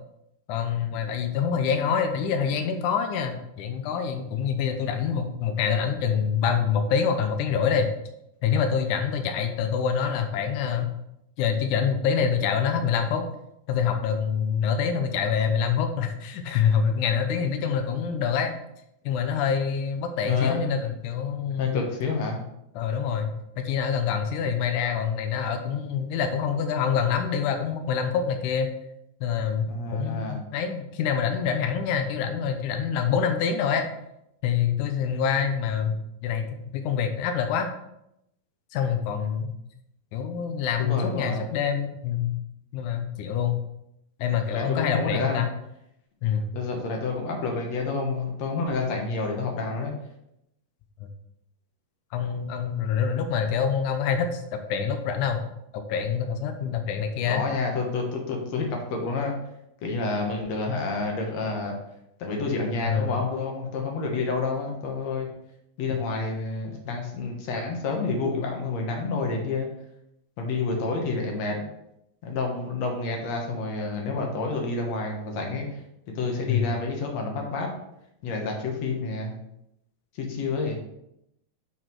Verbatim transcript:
Còn mà tại vì tôi không có thời gian nói, tại vì thời gian nếu có nha, chuyện có chuyện cũng như bây giờ tôi rảnh một một ngày tôi rảnh chừng ba một tiếng hoặc là một tiếng rưỡi đi, thì nếu mà tôi rảnh tôi chạy từ tour nó là khoảng uh, giờ chỉ rảnh một tiếng này tôi chạy nó hết mười lăm phút, xong tôi học được nửa tiếng xong tôi chạy về mười lăm phút học được ngày nửa tiếng thì nói chung là cũng được ấy, nhưng mà nó hơi bất tiện xíu cho nên là kiểu hơi cực xíu hả? ờ đúng rồi, phải chỉ ở gần gần xíu thì may ra, còn này nó ở cũng ý là cũng không có không gần lắm, đi qua cũng mất mười lăm phút này kia. Nên là cũng À, ấy, khi nào mà rảnh rảnh hẳn nha, kiểu rảnh rồi kiểu rảnh lần bốn năm tiếng rồi ấy thì tôi xin qua, mà giờ này cái công việc nó áp lực quá, xong rồi còn kiểu đúng làm rồi, suốt đúng ngày rồi. suốt đêm. Ừ. Nhưng mà chịu luôn, em mà kiểu Giờ này không tôi có cũng hay đọc không có truyện thời không gian. ta? Ừ. Giờ, giờ này tôi cũng áp lực này kia, tôi không tôi không có thời gian rảnh nhiều để tôi học đàn đấy. ông ông rồi lúc mà kiểu ông ông có hay thích đọc truyện lúc rảnh không, đọc truyện có thích đọc truyện này kia á? Có nha, tôi tôi tôi tôi, tôi thích đọc cực luôn á. Kiểu như là mình được hả được ờ, tại vì tôi chỉ ở nhà thôi mà Ừ. ông, tôi không tôi không có được đi đâu đâu á, tôi, tôi đi ra ngoài đang sáng sớm thì bụi bặm xong rồi nắng nôi này kia, còn đi buổi tối thì lại mệt, đông đông nghẹt ra, xong rồi ờ, nếu mà tối rồi đi ra ngoài mà rảnh ấy thì tôi sẽ Ừ. đi ra mấy cái chỗ mà nó mát mát, như là rạp chiếu phim nè, chill chill ấy.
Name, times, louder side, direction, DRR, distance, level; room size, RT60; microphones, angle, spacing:
voice 1, 0.5-7.9 8.4-10.9 11.4-13.3 13.7-18.5 19.1-21.8 22.8-28.7 29.2-33.9 34.4-36.0 36.2-37.7 38.7-39.5 40.1-42.4 42.7-43.6 44.2-45.5 46.2-46.5 51.0-51.1 52.1-55.4 55.7-57.4 62.8-63.3 76.5-76.7, left 7 dB, 85° left, 6 dB, 1.8 m, -26 dB
voice 2, 20.2-20.6 21.6-22.4 29.7-30.4 40.8-41.5 44.5-45.5 46.5-49.9 57.3-59.3 59.8-61.8 62.2-65.3 65.8-69.7 70.4-71.6 72.2-75.8 76.2-77.7 78.2-79.4 80.1-80.8, left 3 dB, 60° left, 1 dB, 1.9 m, -29 dB
6.5 x 6.2 x 4.6 m, 0.80 s
omnidirectional pair, 4.5 m